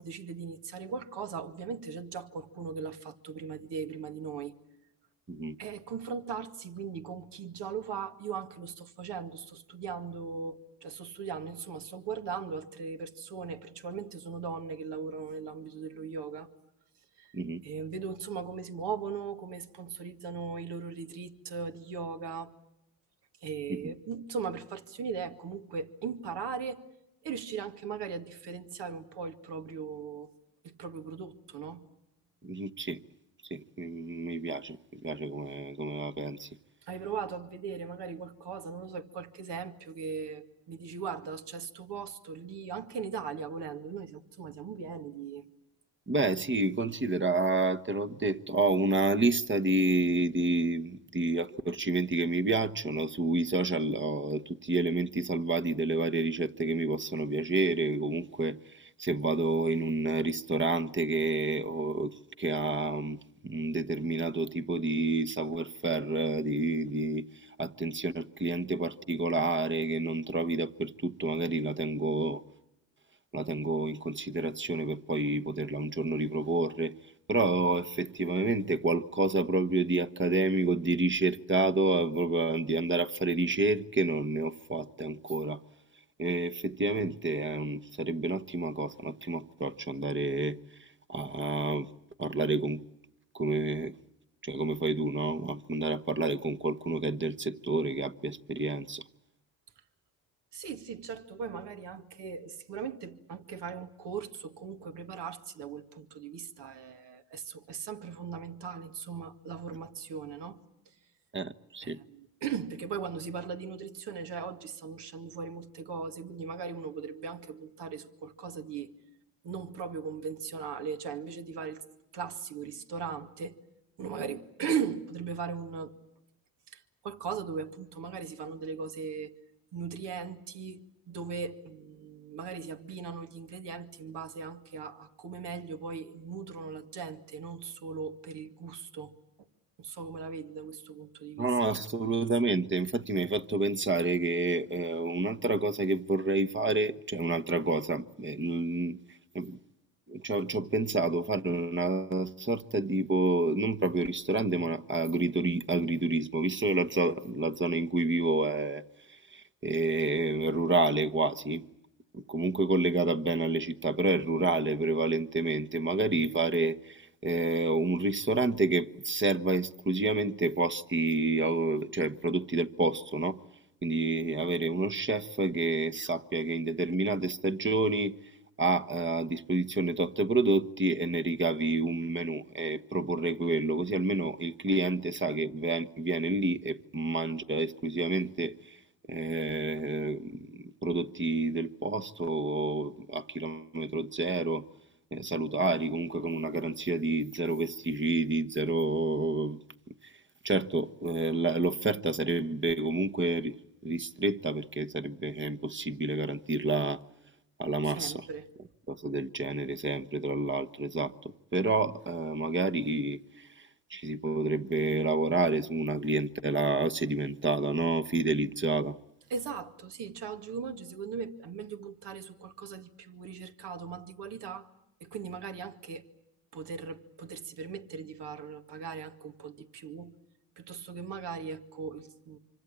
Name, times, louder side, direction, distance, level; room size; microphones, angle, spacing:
voice 1, 0.0-4.5 5.6-16.5 17.2-17.4 17.6-22.5 23.4-26.8 27.2-30.3 30.6-31.9 36.8-45.5 100.5-110.6 111.8-118.9 119.4-121.8 122.1-123.6 124.0-125.9 126.7-129.3 129.7-139.1 139.8-141.8 207.8-208.5 219.3-224.7 225.0-226.1 226.5-230.1 230.6-232.4, right 6 dB, 70° right, 2.2 m, -39 dB
voice 2, 32.4-33.0 33.5-36.5 46.1-72.4 73.3-76.9 77.3-85.6 86.2-90.6 91.1-91.9 92.2-92.8 93.3-93.9 94.4-99.0 111.3-112.0 141.4-149.0 149.3-149.6 150.1-158.8 159.3-161.6 162.1-173.4 173.8-178.2 178.6-188.8 189.1-194.6 195.1-199.6 200.4-203.5 203.8-207.0 207.6-208.2 208.9-219.0, right 3 dB, 25° right, 1.3 m, -29 dB
26.0 x 25.0 x 8.7 m
supercardioid pair, 65°, 43 cm